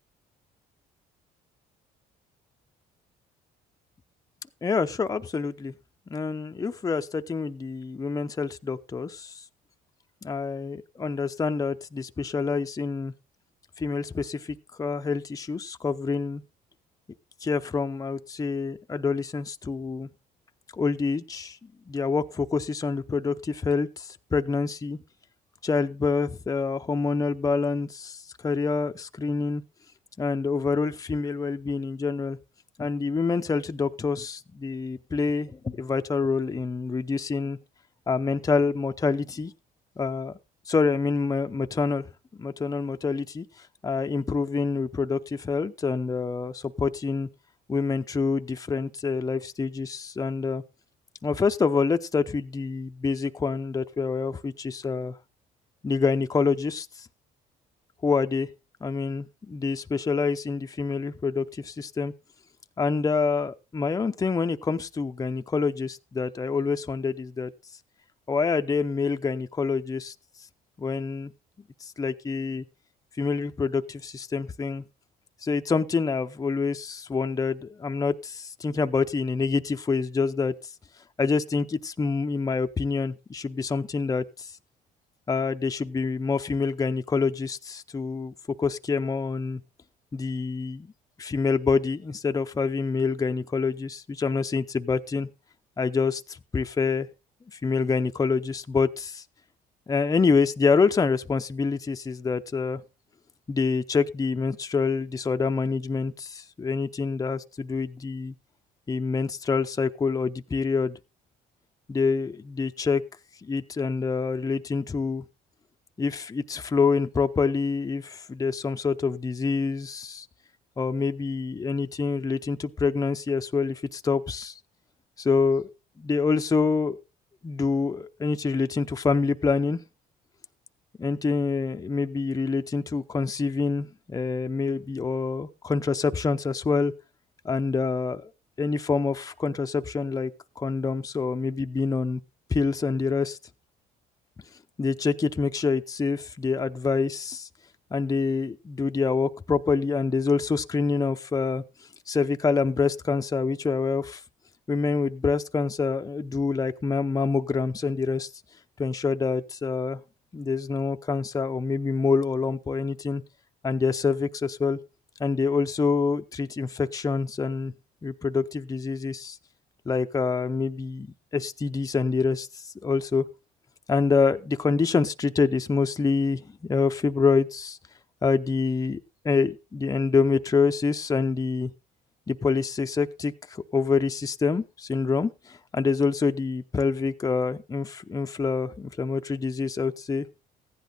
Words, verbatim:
Yeah, sure, absolutely. And if we are starting with the women's health doctors, I understand that they specialize in female specific uh, health issues covering care from, I would say, adolescence to old age. Their work focuses on reproductive health, pregnancy, childbirth, uh, hormonal balance, career screening, and overall female well-being in general. And the women's health doctors, they play a vital role in reducing uh, mental mortality. Uh, sorry, I mean ma- maternal maternal mortality, uh, improving reproductive health, and uh, supporting women through different uh, life stages. And uh, well, first of all, let's start with the basic one that we are aware of, which is uh, the gynecologists. Who are they? I mean, they specialize in the female reproductive system. And uh, my own thing when it comes to gynecologists that I always wondered is that why are there male gynecologists when it's like a female reproductive system thing? So it's something I've always wondered. I'm not thinking about it in a negative way. It's just that I just think it's, mm, in my opinion, it should be something that uh, there should be more female gynecologists to focus care more on the female body instead of having male gynecologists, which I'm not saying it's a bad thing. I just prefer female gynecologists. But, uh, anyways, their roles and responsibilities is that uh, they check the menstrual disorder management, anything that has to do with the, the menstrual cycle or the period. They, they check it and uh, relating to if it's flowing properly, if there's some sort of disease, or maybe anything relating to pregnancy as well, if it stops. So they also do anything relating to family planning, anything maybe relating to conceiving, uh, maybe, or contraceptions as well, and uh, any form of contraception like condoms or maybe being on pills and the rest. They check it, make sure it's safe, they advise, and they do their work properly. And there's also screening of uh, cervical and breast cancer, which we're aware of. Women with breast cancer uh, do like mam- mammograms and the rest to ensure that uh, there's no cancer or maybe mole or lump or anything, and their cervix as well. And they also treat infections and reproductive diseases like uh, maybe S T Ds and the rest also. And uh, the conditions treated is mostly uh, fibroids, uh, the uh, the endometriosis, and the the polycystic ovary system syndrome. And there's also the pelvic uh, inf- infla- inflammatory disease, I would say.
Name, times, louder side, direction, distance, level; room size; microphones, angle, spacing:
voice 1, 4.6-5.7 6.1-9.4 10.2-13.1 13.8-16.4 17.4-20.1 20.7-21.6 21.9-25.0 25.6-29.6 30.2-32.4 32.8-37.6 38.1-39.5 40.0-40.3 40.7-42.1 42.4-43.5 43.8-47.3 47.7-50.6 51.2-55.1 55.8-56.9 58.0-58.5 58.8-62.1 62.8-67.5 68.3-70.1 70.8-71.3 71.8-72.6 73.2-74.8 75.4-80.5 81.2-84.5 85.3-88.3 88.6-89.6 90.1-90.9 91.2-95.3 95.8-97.1 97.6-99.2 99.9-102.8 103.5-108.3 108.9-111.0 111.9-113.0 113.4-115.2 116.0-120.3 120.8-124.6 125.2-125.7 126.0-127.0 127.4-129.8 131.0-136.9 137.4-138.3 138.6-140.3 140.6-142.2 142.5-143.4 144.8-147.5 147.9-151.6 152.1-154.2 154.7-158.3 158.8-160.0 160.3-163.2 163.6-164.8 165.2-167.7 168.0-169.4 169.9-173.2 173.9-177.8 178.2-179.0 179.2-181.7 182.3-190.2, left 4 dB, 20° left, 0.7 m, -26 dB
15.0 x 10.5 x 3.9 m
cardioid pair, 110°, 17 cm